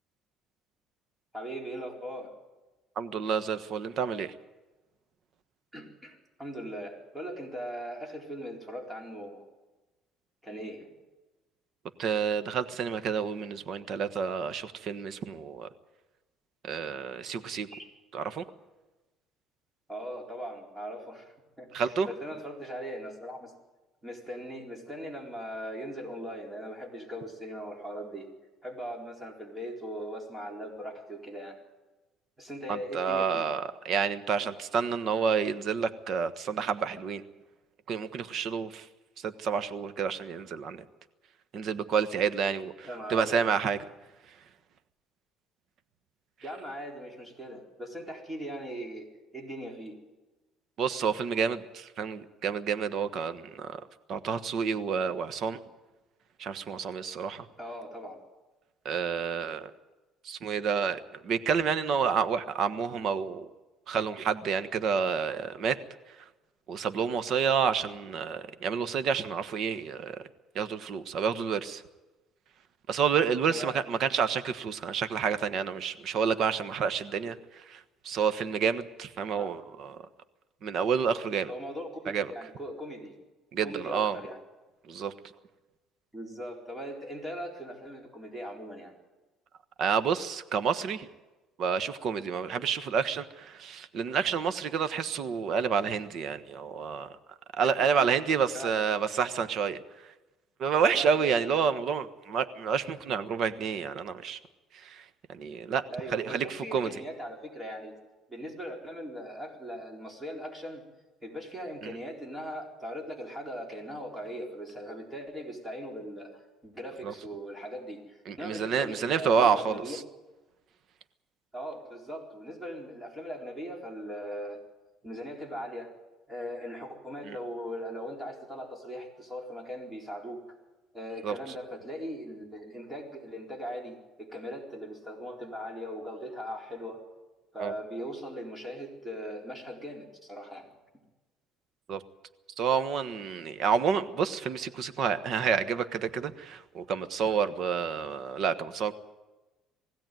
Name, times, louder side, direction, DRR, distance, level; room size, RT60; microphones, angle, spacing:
voice 1, 1.3-2.3 5.7-9.5 10.4-10.9 17.7-17.9 19.9-23.5 24.0-28.3 28.6-31.6 32.4-33.5 42.8-43.3 46.4-50.0 57.6-58.2 73.5-73.8 79.3-79.5 81.5-83.2 83.6-84.4 86.1-88.9 97.6-98.1 98.5-98.8 100.9-101.8 105.9-108.0 108.3-110.8 111.2-120.0 121.5-124.6 125.0-125.9 126.3-130.6 130.9-137.0 137.5-140.7, equal, 10° right, 1 dB, 4.2 m, -40 dB
voice 2, 3.0-4.3 12.0-15.7 16.6-17.7 18.1-18.4 21.7-22.1 32.7-37.2 37.9-38.9 39.2-40.8 41.5-43.8 50.8-53.8 54.1-55.6 56.4-57.5 58.8-59.7 60.2-63.5 63.9-65.8 66.2-66.3 66.7-70.2 70.5-71.8 72.9-80.0 80.6-81.5 82.1-82.3 83.5-84.2 84.9-85.1 89.8-91.1 91.6-97.2 97.5-99.8 100.6-104.4 104.7-105.8 106.1-106.9 111.8-111.9 117.0-117.1 118.3-120.0 127.2-127.3 131.2-131.3 137.6-137.7 141.9-142.0 142.6-148.9, right 6 dB, 50° right, 11 dB, 1.3 m, -29 dB
20.5 x 16.0 x 9.3 m, 1.1 s
cardioid pair, 130°, 0 cm